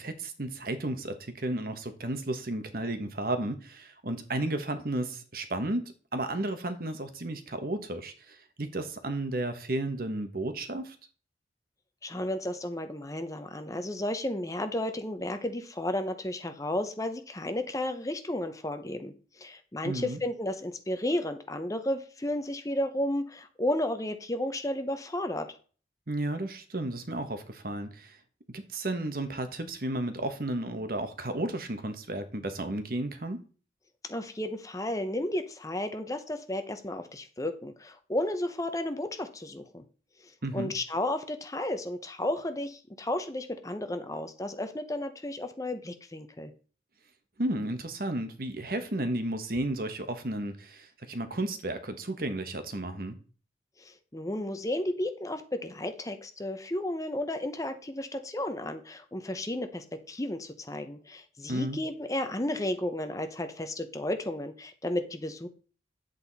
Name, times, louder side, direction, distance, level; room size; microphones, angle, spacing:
voice 1, 0.0-10.9 19.8-20.2 26.1-28.2 28.5-33.4 40.4-40.7 47.4-53.2 61.5-61.8, right 1 dB, 55° right, 1.3 m, -33 dB
voice 2, 12.0-25.6 34.0-39.8 40.2-46.5 53.8-65.5, left 1 dB, 20° left, 0.8 m, -33 dB
10.0 x 8.2 x 4.1 m
head